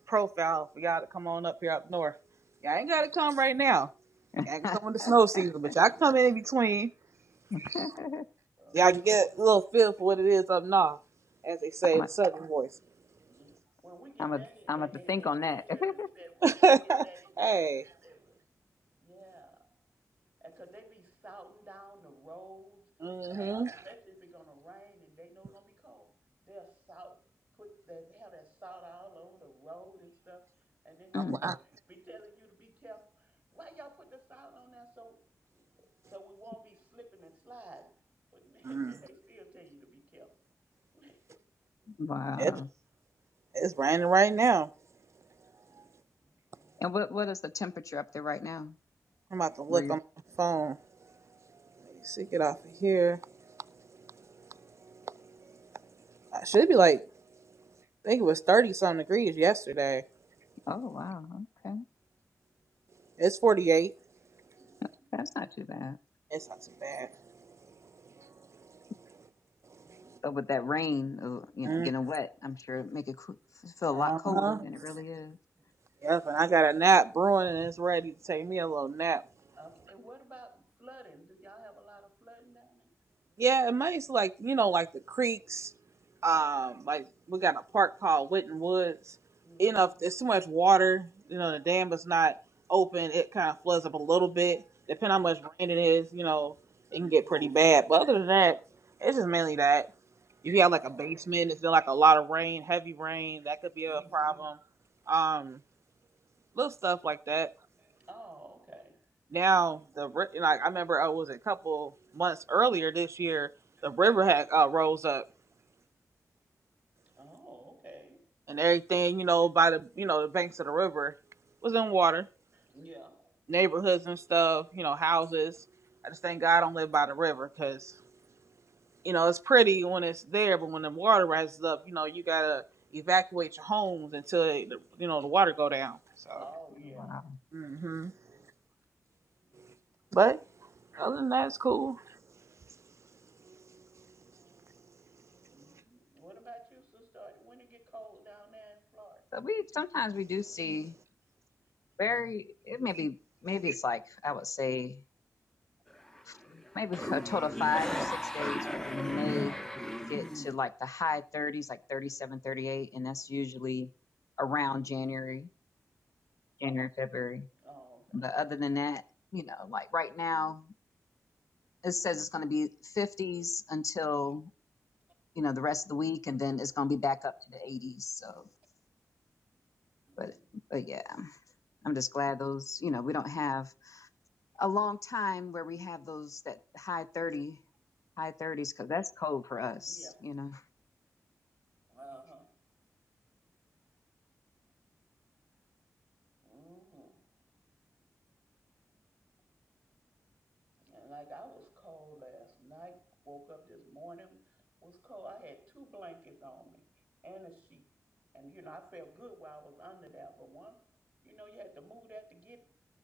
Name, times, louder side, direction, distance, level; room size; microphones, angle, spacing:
voice 1, 0.1-2.1 2.6-3.9 4.5-6.9 7.6-7.9 8.7-11.0 11.4-12.7 16.4-17.0 17.4-17.8 23.0-23.7 31.3-31.5 38.6-38.9 42.4-42.5 43.5-44.7 49.3-50.0 50.4-50.8 51.8-53.2 56.3-57.0 58.0-60.0 63.2-63.9 66.3-67.1 71.6-71.9 74.0-74.6 76.0-79.2 83.4-85.7 86.2-89.1 89.6-92.3 92.7-94.6 94.9-96.5 96.9-98.6 99.0-99.9 100.4-104.6 105.1-105.6 106.6-107.5 109.3-113.5 113.8-115.2 118.5-121.1 121.6-122.3 123.5-125.5 126.0-127.9 129.0-132.6 132.9-136.0 136.3-136.4 137.5-138.1 140.1-140.4 140.9-142.0 153.7-153.8, right 5 dB, 50° right, 0.5 m, -27 dB
voice 2, 4.3-5.7 7.5-8.3 11.9-12.1 14.2-14.4 14.7-16.1 31.1-31.5 41.9-42.7 46.8-48.8 49.7-50.0 60.7-61.9 65.1-66.0 70.2-73.4 73.6-75.4 137.0-137.2 149.3-150.9 152.0-153.2 153.4-155.0 156.3-159.7 160.1-163.9 164.4-165.5 166.6-167.5 168.1-169.0 169.3-170.6 171.8-174.5 175.4-178.5 180.2-180.3 180.7-181.4 181.8-184.1 184.6-187.6 188.2-190.6, left 4 dB, 65° left, 0.8 m, -34 dB
voice 3, 6.1-6.4 7.9-8.0 8.6-8.9 13.3-16.6 16.8-18.4 19.0-19.7 20.4-22.9 23.3-26.1 26.4-27.2 27.5-30.4 30.8-35.2 35.8-38.0 38.3-40.4 40.9-41.4 45.6-45.9 46.2-46.8 64.6-65.3 66.4-66.9 69.8-70.3 75.3-75.7 79.6-82.9 86.3-86.6 89.4-89.8 95.1-95.3 97.0-97.4 100.7-101.3 103.9-104.4 107.8-109.1 109.5-109.6 113.8-113.9 117.2-118.3 122.7-123.4 136.2-137.3 137.6-138.0 139.4-139.6 145.5-149.2 164.8-165.1 167.5-168.3 178.3-178.5 180.1-180.4 183.3-183.4 189.9-190.4 191.9-192.5 196.4-197.2 200.8-206.8 207.2-207.9 208.3-210.9 211.2-212.7, right 1 dB, 25° right, 4.6 m, -52 dB
sound 1, 155.9-156.4 156.6-160.6, equal, 10° left, 0.8 m, -36 dB
13.5 x 12.5 x 3.9 m
wide cardioid pair, 80°, 6 cm